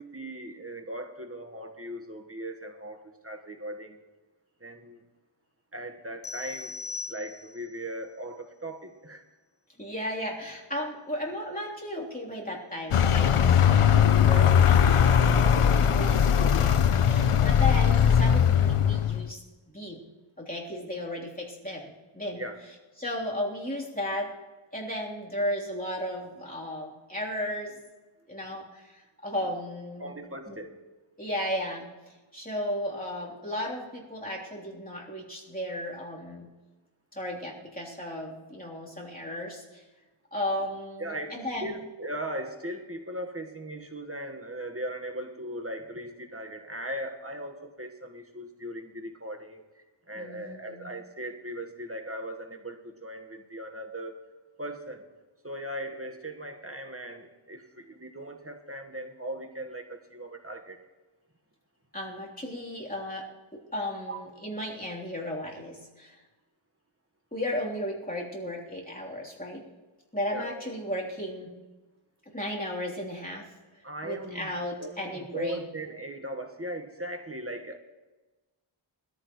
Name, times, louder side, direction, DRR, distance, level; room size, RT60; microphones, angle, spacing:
voice 1, 0.0-4.0 4.6-5.0 5.7-6.8 7.1-9.2 22.4-22.6 30.0-30.8 41.0-54.2 54.6-55.0 55.4-60.8 64.1-64.2 70.3-70.7 73.8-74.5 74.8-77.8, right 1 dB, 25° right, 4 dB, 1.4 m, -38 dB
sound 1, 6.2-7.8, left 4 dB, 55° left, 0.9 m, -39 dB
voice 2, 9.8-19.4 19.7-20.0 20.4-22.4 23.0-24.3 24.7-27.8 28.3-30.1 30.5-30.6 31.2-31.9 32.3-36.5 37.1-39.8 40.3-41.8 50.2-50.9 61.9-66.2 67.3-69.7 70.1-71.5 72.3-73.5 74.0-75.6, left 1 dB, 15° left, -4 dB, 3.3 m, -35 dB
Vehicle, 12.9-19.3, left 8 dB, 85° left, 0.7 m, -20 dB
20.5 x 14.0 x 3.1 m, 1.2 s
wide cardioid pair, 45°, 50 cm